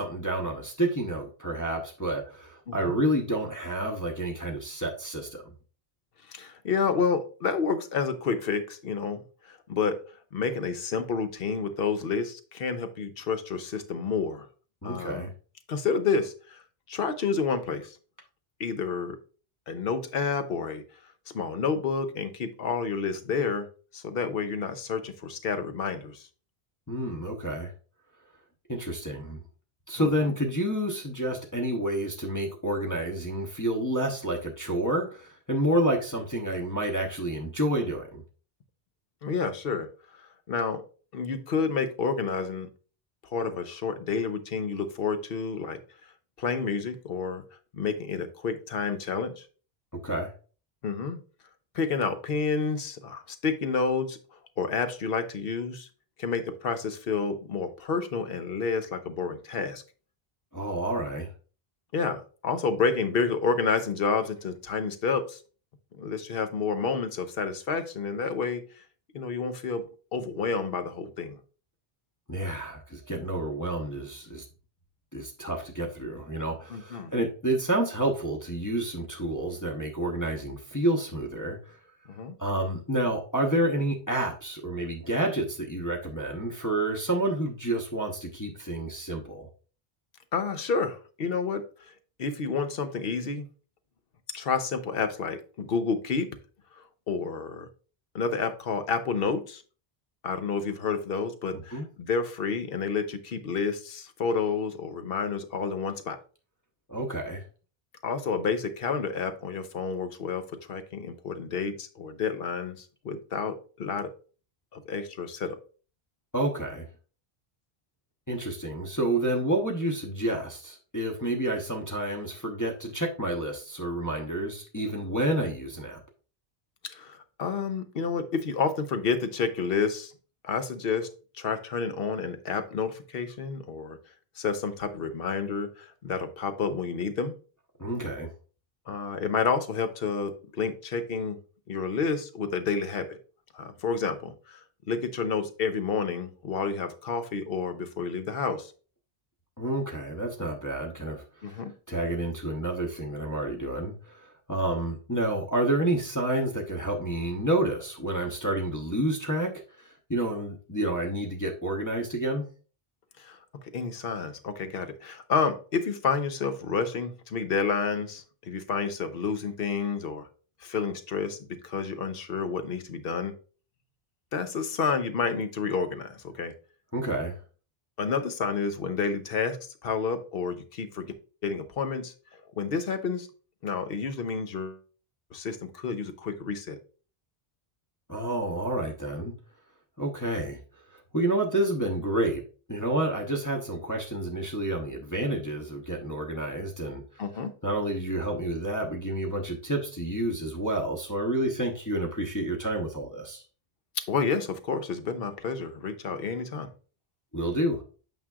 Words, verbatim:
something down on a sticky note perhaps, but I Mhm. really don't have like any kind of set system. Yeah, well, that works as a quick fix, you know, but making a simple routine with those lists can help you trust your system more. Um, Okay. Consider this: try choosing one place, either a notes app or a small notebook, and keep all your lists there so that way you're not searching for scattered reminders. Hmm, okay. Interesting. So then could you suggest any ways to make organizing feel less like a chore and more like something I might actually enjoy doing? Yeah, sure. Now, you could make organizing part of a short daily routine you look forward to, like playing music or making it a quick time challenge. Okay. hmm Picking out pens, uh, sticky notes, or apps you like to use can make the process feel more personal and less like a boring task. Oh, all right. Yeah. Also, breaking bigger organizing jobs into tiny steps lets you have more moments of satisfaction, and that way, you know, you won't feel overwhelmed by the whole thing. Yeah, because getting overwhelmed is is is tough to get through, you know? hmm And it, it sounds helpful to use some tools that make organizing feel smoother. hmm Um, now, are there any apps or maybe gadgets that you'd recommend for someone who just wants to keep things simple? Uh, sure. You know what? If you want something easy, try simple apps like Google Keep or another app called Apple Notes. I don't know if you've heard of those, but Mhm. they're free and they let you keep lists, photos, or reminders all in one spot. Okay. Also, a basic calendar app on your phone works well for tracking important dates or deadlines without a lot of extra setup. Okay. Interesting. So then what would you suggest if maybe I sometimes forget to check my lists or reminders even when I use an app? Um, you know what? If you often forget to check your list, I suggest try turning on an app notification or set some type of reminder that'll pop up when you need them. Okay. Uh, it might also help to link checking your list with a daily habit. Uh, for example, look at your notes every morning while you have coffee or before you leave the house. Okay, that's not bad. Kind of Mhm. tag it into another thing that I'm already doing. Um, now, are there any signs that could help me notice when I'm starting to lose track? You know, and, you know, I need to get organized again. Okay, any signs? Okay, got it. Um, if you find yourself rushing to meet deadlines, if you find yourself losing things or feeling stressed because you're unsure what needs to be done, that's a sign you might need to reorganize. Okay. Okay. Another sign is when daily tasks pile up or you keep forgetting appointments. When this happens, now it usually means your system could use a quick reset. Oh, all right then. Okay. Well, you know what? This has been great. You know what? I just had some questions initially on the advantages of getting organized. And Mhm. not only did you help me with that, but give me a bunch of tips to use as well. So I really thank you and appreciate your time with all this. Well, yes, of course. It's been my pleasure. Reach out anytime. Will do.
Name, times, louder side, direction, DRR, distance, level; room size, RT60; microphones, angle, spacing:
voice 1, 0.0-5.4 14.8-15.3 26.9-27.7 28.7-29.4 29.9-38.2 50.0-50.3 60.5-61.3 72.3-74.4 75.1-81.8 82.4-89.5 101.7-101.9 106.9-107.4 116.3-116.9 118.3-126.0 137.8-138.3 149.6-151.6 151.9-159.5 159.8-162.4 176.9-177.4 188.1-189.3 190.0-190.6 190.9-192.4 192.7-197.0 197.6-203.4 207.3-207.8, right 1 dB, 20° left, -1 dB, 0.9 m, -29 dB
voice 2, 2.7-3.0 6.3-10.0 10.3-14.5 14.8-15.3 15.7-16.6 16.9-18.0 18.6-19.2 19.7-20.8 21.3-23.7 23.9-26.3 30.0-30.1 39.2-40.8 41.1-42.7 43.3-45.8 46.4-47.4 47.7-49.5 50.8-51.2 51.7-55.9 56.2-59.8 61.9-65.4 65.9-68.8 69.1-69.8 70.1-71.4 76.7-77.1 82.1-82.3 90.3-91.9 92.2-93.5 94.3-96.3 96.7-97.7 98.1-99.6 100.2-106.2 108.0-114.1 114.7-115.6 126.8-130.1 130.4-131.1 131.3-134.0 134.4-137.3 138.9-141.4 141.7-143.2 143.5-148.7 151.4-151.7 163.2-163.4 163.7-170.3 170.6-173.3 174.3-176.5 178.0-181.1 181.4-182.1 182.6-183.3 183.6-184.8 185.3-186.8 197.2-197.5 204.1-206.7, left 5 dB, 65° left, 10 dB, 1.0 m, -30 dB
8.7 x 5.4 x 2.4 m, 0.38 s
omnidirectional pair, 1.0 m